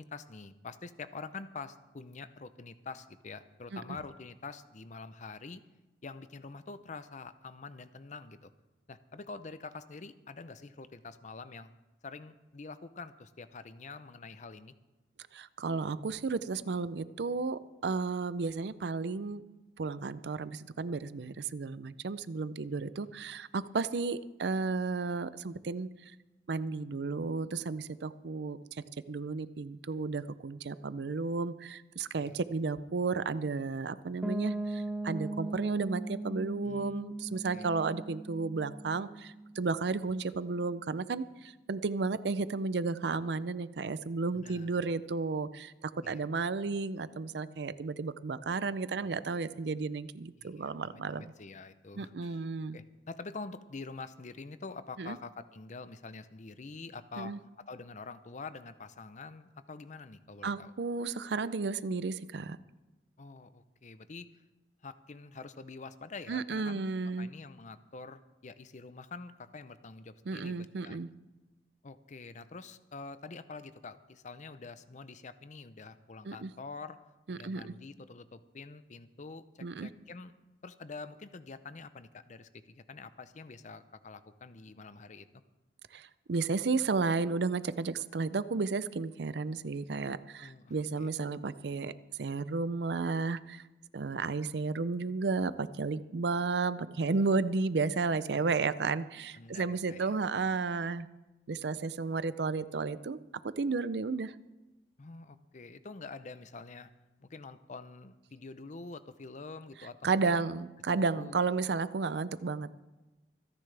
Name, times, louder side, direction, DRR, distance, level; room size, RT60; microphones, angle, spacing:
voice 1, 0.0-5.6 6.0-8.5 8.9-11.7 12.0-14.7 23.0-23.1 32.1-32.4 36.6-37.0 37.3-37.7 44.3-44.9 46.0-46.3 50.4-52.4 52.7-60.7 63.2-64.3 64.8-66.8 67.2-71.0 71.8-77.0 77.3-80.3 80.6-85.3 90.4-91.1 98.3-98.4 99.4-100.2 105.0-106.9 107.2-110.4 110.9-111.3, left 4 dB, 45° left, 12 dB, 0.7 m, -46 dB
voice 2, 15.3-19.4 19.8-26.1 26.5-28.6 29.1-51.3 52.0-52.8 55.0-55.2 57.2-57.4 60.4-62.6 66.3-67.3 70.3-71.1 76.2-76.5 77.3-77.7 79.6-79.9 85.9-91.9 92.2-93.6 93.9-101.1 101.5-103.2 103.4-104.3 110.0-112.7, right 4 dB, 70° right, 15 dB, 0.5 m, -33 dB
Piano, 34.2-39.9, right 2 dB, 5° right, 0.6 m, -39 dB
26.0 x 10.0 x 3.4 m, 1.1 s
head